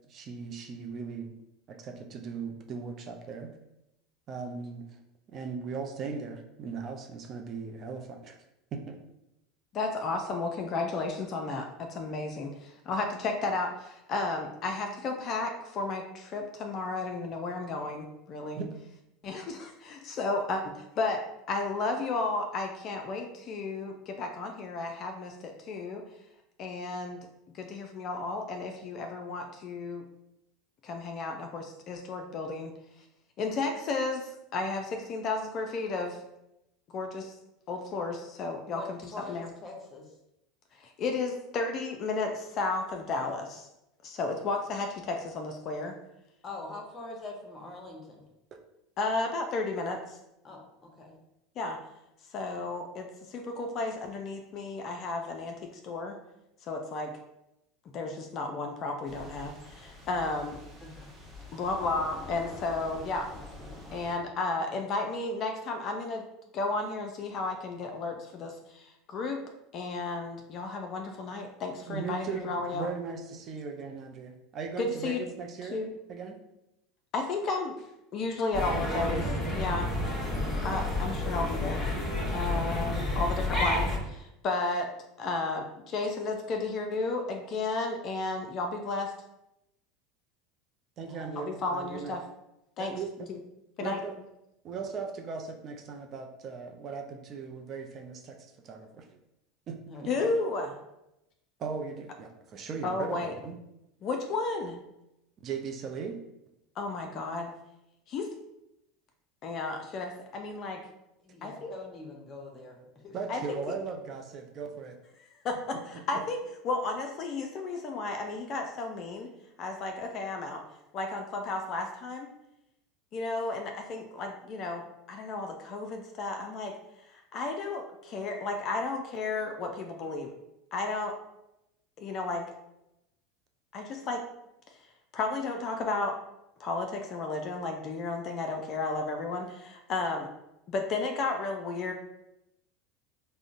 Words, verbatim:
she she really accepted to do the workshop there. Um, and we all staying there in the house, and it's going to be hella fun. That's awesome. Well, congratulations on that. That's amazing. I'll have to check that out. Um, I have to go pack for my trip tomorrow. I don't even know where I'm going, really. And so, um, but I love you all. I can't wait to get back on here. I have missed it too. And good to hear from y'all all. And if you ever want to come hang out in a horse historic building in Texas, I have sixteen thousand square feet of gorgeous old floors, so y'all come do something there. Texas? It is thirty minutes south of Dallas, so it's Waxahachie, Texas, on the square. Oh, how far is that from Arlington? Uh, about thirty minutes. Oh, okay. Yeah, so it's a super cool place. Underneath me, I have an antique store, so it's like there's just not one prop we don't have. Um, blah blah, and so yeah, and uh, invite me next time. I'm gonna go on here and see how I can get alerts for this group, and y'all have a wonderful night. Thanks for inviting me, Raul. Very nice to see you again, Andrea. Are you going Good to Vegas next year too. again? I think I'm usually at all the days. Yeah, uh, I'm sure I'll be there. Uh, all the different ones. But uh, Jason, it's good to hear you again, and y'all be blessed. Thank you, Andrea. I'll be following your stuff. Thanks. Good night. We also have to gossip next time about uh, what happened to a very famous Texas photographer. Who? Oh, you do? Yeah, for sure. You oh, wait. Him. Which one? J B Salim. Oh, my God. He's, yeah, should I say, I mean, like, I think, don't even go there. But I, think he, I love gossip. Go for it. I think, well, honestly, he's the reason why, I mean, he got so mean. I was like, okay, I'm out. Like on Clubhouse last time. You know, and I think, like, you know, I don't know, all the COVID stuff. I'm like, I don't care. Like, I don't care what people believe. I don't, you know, like, I just, like, probably don't talk about politics and religion. Like, do your own thing. I don't care. I love everyone. Um, but then it got real weird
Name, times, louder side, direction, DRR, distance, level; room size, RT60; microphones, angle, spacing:
voice 1, 0.1-1.4 1.7-3.5 4.3-4.8 5.3-8.4 8.7-9.0 18.6-18.7 71.9-75.8 76.1-76.4 80.3-80.7 91.0-92.2 92.8-93.1 93.8-94.1 94.6-99.1 99.7-99.8 101.6-103.6 105.4-106.2 113.1-115.0 116.1-116.2, right 5 dB, 40° right, 4 dB, 0.4 m, -38 dB
voice 2, 9.7-18.6 19.2-21.2 21.5-26.0 26.6-27.2 27.5-30.0 30.8-32.7 33.4-36.2 36.9-37.3 37.7-39.0 39.3-39.5 40.8-43.7 44.0-46.0 49.0-50.2 51.6-51.8 52.3-56.2 56.7-57.1 57.9-60.6 61.5-63.3 63.9-66.2 66.5-69.4 69.7-72.9 74.8-75.2 75.7-75.9 77.1-77.8 78.1-79.9 80.6-84.9 85.2-89.1 91.4-92.2 92.8-92.9 93.3-93.4 93.8-94.0 100.1-100.8 102.8-103.3 104.0-104.8 106.8-107.5 108.1-108.3 109.4-110.8 111.4-111.7 113.3-113.6 115.2-119.3 119.6-120.6 120.9-122.3 123.1-126.8 127.1-130.3 130.7-131.1 132.0-132.4 133.7-134.2 134.7-134.8 135.1-136.1 136.6-140.3 140.7-141.9, left 3 dB, 45° left, 3 dB, 0.3 m, -33 dB
voice 3, 38.7-40.1 46.4-48.2 50.4-51.2 60.8-61.1 91.0-91.5 99.9-100.1 111.2-113.2, left 3 dB, 30° left, 1 dB, 0.8 m, -44 dB
sound 1, 59.0-64.2, left 1 dB, 15° right, 0.9 m, -46 dB
sound 2, 78.5-84.0, left 1 dB, 10° left, 1.1 m, -30 dB
3.6 x 2.0 x 2.4 m, 0.87 s
hypercardioid pair, 80°, 0 cm